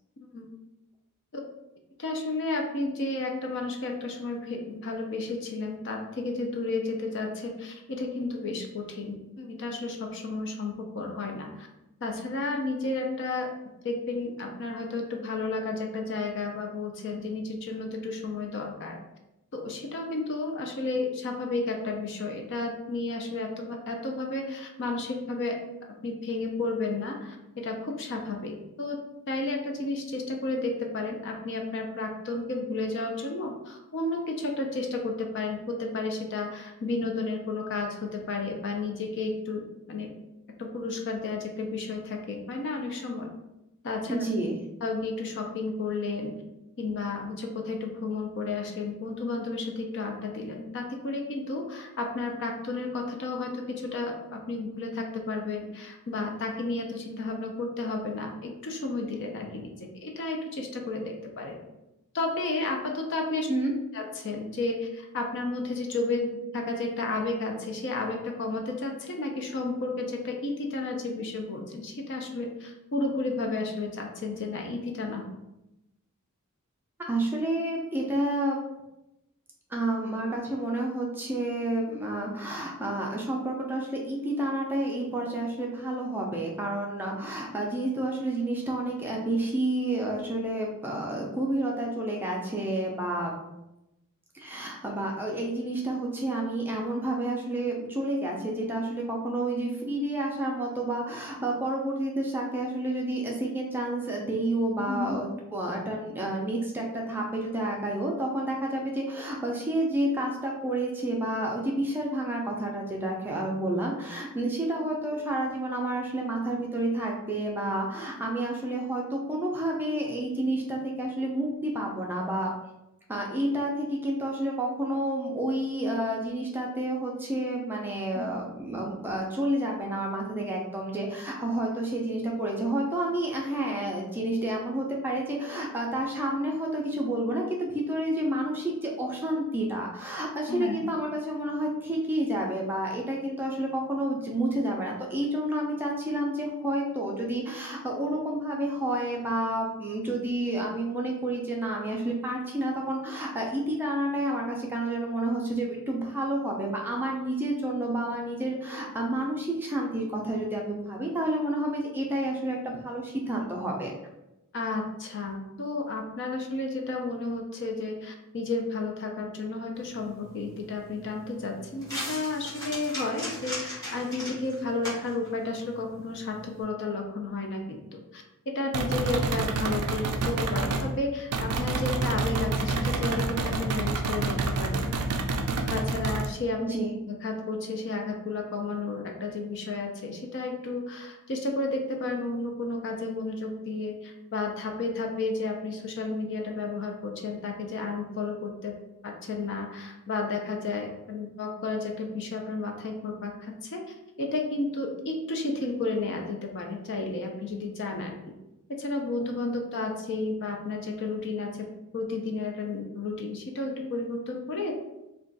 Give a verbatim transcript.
হুম। তো এটা আসলে আপনি যে একটা মানুষকে একটা সময় ভে ভালোবেসেছিলেন, তার থেকে যে দূরে যেতে চাচ্ছেন, এটা কিন্তু বেশ কঠিন। এটা আসলে সবসময় সম্ভবপর হয় না। তাছাড়া নিজের একটা দেখবেন আপনার হয়তো একটু ভালো লাগার যে একটা জায়গা বা বলছেন যে নিজের জন্য তো একটু সময় দরকার। তো সেটাও কিন্তু আসলে স্বাভাবিক একটা বিষয়। এটা নিয়ে আসলে এত ভা এতভাবে মানসিকভাবে আপনি ভেঙে পড়বেন না। এটা খুব স্বাভাবিক। তো চাইলে একটা জিনিস চেষ্টা করে দেখতে পারেন। আপনি আপনার প্রাক্তনকে ভুলে যাওয়ার জন্য অন্য কিছু একটা চেষ্টা করতে পারেন। হতে পারে সেটা বিনোদনের কোনো কাজ হতে পারে বা নিজেকে একটু মানে একটা পুরস্কার দেওয়ার যে একটা বিষয় থাকে, হয় না অনেক সময়? তাছাড়া জি। কোথাও গিয়ে একটু শপিং করলেন কিংবা হচ্ছে কোথাও একটু ভ্রমণ করে আসলেন, বন্ধু-বান্ধবের সাথে একটু আড্ডা দিলেন। তাতে করে কিন্তু আপনার প্রাক্তনের কথাটাও হয়তো কিছুটা আপনি ভুলে থাকতে পারবেন বা তাকে নিয়ে এত চিন্তাভাবনা করতে হবে না। একটু সময় দিলেন আরকি নিজেকে। এটা একটু চেষ্টা করে দেখতে পারেন। তবে আপাতত আপনি আসলে হুম। চাচ্ছেন যে আপনার মধ্যে যে জমে থাকা যে একটা আবেগ আছে, সেই আবেগটা কমাতে চাচ্ছেন নাকি সম্পর্কের যে একটা ইতি টানার যে বিষয় বলছেন, সেটা আসলে পুরোপুরিভাবে আসলে চাচ্ছেন যে না ইতি টানা হোক? আসলে এটা আমার কাছে মনে হচ্ছে আ আ সম্পর্কটা আসলে ইতি টানাটাই এই পর্যায়ে আসলে ভালো হবে। কারণ আ যেহেতু আসলে জিনিসটা অনেক অ্যা বেশি আসলে আ গভীরতায় চলে গেছে বা বা আ এই জিনিসটা হচ্ছে আমি এমনভাবে আসলে চলে গেছে যেটা আসলে কখনো ওই যে ফিরে আসার মতো বা আ পরবর্তীতে তাকে আসলে যদি আ সেকেন্ড চান্স দেইও বা হুম, হুম। আ একটা আ নেক্সট একটা ধাপে যদি আগাইও তখন দেখা যাবে যে আ সে যে কাজটা করেছে বা ওই যে বিশ্বাস ভাঙার কথাটা যেটা খে আ বললাম, উম সেটা হয়তো সারা জীবন আমার আসলে মাথার ভিতরেই থাকবে বা আমি আসলে হয়তো কোনোভাবে এই জিনিসটা থেকে আসলে মুক্তি পাবো না বা আ এটা থেকে কিন্তু আসলে কখনো ওই আ জিনিসটাতে হচ্ছে মানে আম আ চলে যাবে না আমার মাথা থেকে একদম যে হয়তো সে জিনিসটা করেছে। হয়তো আমি হ্যাঁ, জিনিসটা এমন হতে পারে যে আ তার সামনে হয়তো কিছু বলব না। কিন্তু ভিতরে যে মানসিক যে অশান্তিটা আ সেটা হ্যাঁ। কিন্তু আমার কাছে মনে হয় থেকেই যাবে বা এটা কিন্তু আসলে কখনো যে মুছে যাবে না। তো এইজন্য আমি চাচ্ছিলাম যে হয়তো যদি আ ওরকমভাবে হয় বা উম যদি আমি মনে করি যে না আমি আসলে পারছি না তখন আ ইতি টানাটাই আমার কাছে কেন যেন মনে হচ্ছে যে একটু ভালো হবে বা আমার নিজের জন্য বা আমার নিজের আ মানসিক শান্তির কথা যদি আমি ভাবি তাহলে মনে হবে যে এটাই আসলে একটা ভালো সিদ্ধান্ত হবে। আচ্ছা। তো আপনার আসলে যেটা মনে হচ্ছে যে নিজের ভালো থাকার জন্য হয়তো সম্পর্কের ইতিটা আপনি টানতে চাচ্ছেন। এটা আসলে হয় যে আর নিজেকে ভালো রাখার উপায়টা আসলে কখনো স্বার্থপরতার লক্ষণ হয় না কিন্তু। এটা নিজেকে একটা ভালো করে বলতে পারেন। তবে আপনার যে একটা আবেগ আছে সেটা চাইলে কিন্তু আপনি ম্যানেজ করে নিতে পারেন। তাছাড়া সে জি। আপনাকে আঘাত করছে, সেই আঘাতগুলা কমানোর একটা যে বিষয় আছে, সেটা একটু চেষ্টা করে দেখতে পারেন অন্য কোনো কাজে মনোযোগ দিয়ে বা ধাপে, ধাপে যে আপনি সোশ্যাল মিডিয়াটা ব্যবহার করছেন, তাকে যে আনফলো করতে পারছেন না বা দেখা যায় মানে ব্লক করার যে একটা বিষয় আপনার মাথায় ঘুরপাক খাচ্ছে, এটা কিন্তু একটু শিথিল করে নেয়া যেতে পারে চাইলে, আপনি যদি চান আরকি। এছাড়া বন্ধু-বান্ধব তো আছেই বা আপনার যে একটা রুটিন আছে, প্রতিদিনের একটা রুটিন, সেটাও একটু পরিবর্তন করে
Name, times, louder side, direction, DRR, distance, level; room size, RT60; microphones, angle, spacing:
voice 1, 2.0-11.7 12.0-13.5 13.8-19.0 19.5-25.6 26.0-29.0 29.3-40.1 40.6-43.3 43.8-44.2 44.8-46.3 46.8-59.7 60.0-61.6 62.1-63.5 63.9-75.2 104.9-105.2 128.1-128.3 140.5-140.8 164.5-185.0 185.7-186.6 187.1-198.7 199.0-208.2 208.7-214.7, left 3 dB, 55° left, 2 dB, 0.5 m, -32 dB
voice 2, 44.1-44.6 63.5-63.7 77.1-78.6 79.7-93.3 94.3-122.5 123.1-163.9 186.7-187.0, right 1 dB, 10° right, -1 dB, 0.4 m, -30 dB
sound 1, 169.8-176.6, left 1 dB, 15° left, 1.0 m, -40 dB
sound 2, 178.7-180.9 181.3-186.3, right 3 dB, 80° right, 0.4 m, -28 dB
2.5 x 2.2 x 3.8 m, 0.91 s
head